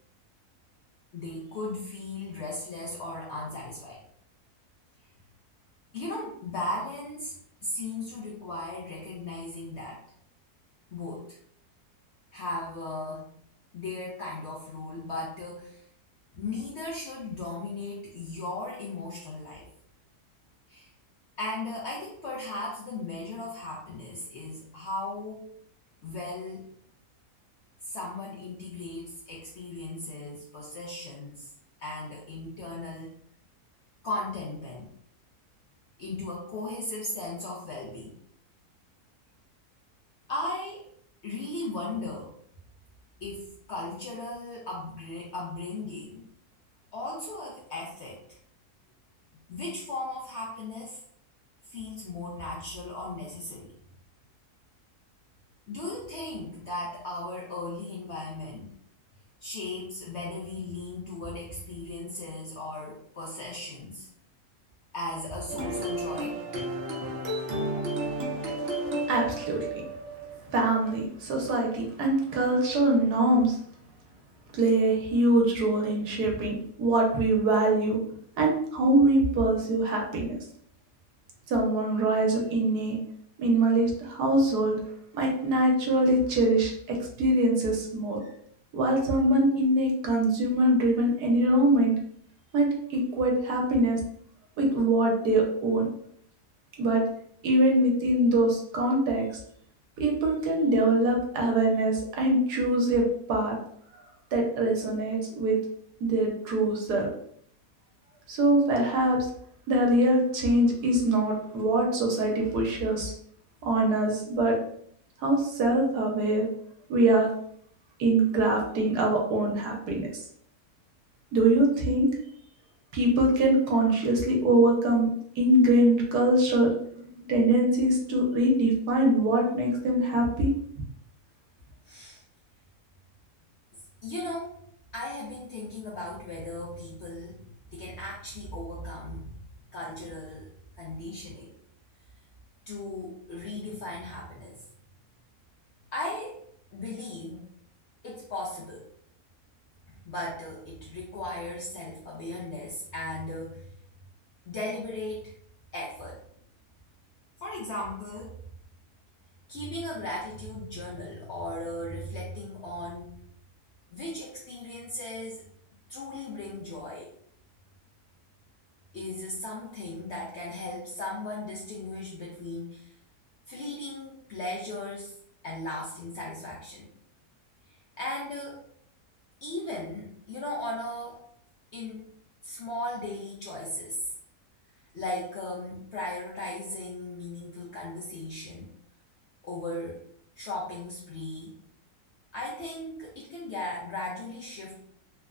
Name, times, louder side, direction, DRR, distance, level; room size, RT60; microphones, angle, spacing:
voice 1, 1.1-4.0 5.9-7.4 7.6-10.0 10.9-11.3 12.3-13.4 13.7-15.8 16.3-19.7 20.7-20.9 21.4-25.5 26.0-26.7 27.8-31.5 31.8-33.1 34.0-34.9 36.0-38.1 40.3-40.9 41.2-42.3 43.2-46.3 46.9-48.2 49.5-51.0 51.7-53.7 55.7-58.7 59.4-64.1 64.9-66.4 88.2-88.3 131.9-132.2 134.0-134.5 134.9-139.3 139.7-141.6 142.7-144.6 145.9-146.4 146.7-147.5 148.0-148.9 149.9-153.7 154.5-155.3 155.7-156.2 157.4-158.4 159.5-163.1 163.9-165.5 165.9-167.1 168.9-173.0 173.5-175.1 175.4-176.9 178.0-178.6 179.4-181.2 181.7-182.1 182.4-184.1 184.9-188.7 189.4-190.0 190.4-191.6 192.3-194.8, left 2 dB, 65° left, -3 dB, 0.7 m, -37 dB
sound 1, 65.5-71.0, right 1 dB, 60° right, 0.6 m, -32 dB
voice 2, 69.1-69.8 70.5-73.6 74.5-78.0 78.4-80.4 81.5-83.0 83.4-84.8 85.1-88.2 88.7-91.9 92.5-94.0 94.6-95.9 96.8-97.0 97.4-99.2 100.0-103.6 104.3-105.6 106.0-107.1 108.3-109.2 109.7-113.1 113.6-114.6 115.2-116.5 116.9-117.3 118.0-120.1 121.3-122.1 122.9-125.1 125.4-126.7 127.0-130.5, right 1 dB, 80° right, 0 dB, 1.3 m, -23 dB
3.3 x 2.0 x 2.4 m, 0.64 s
omnidirectional pair, 1.7 m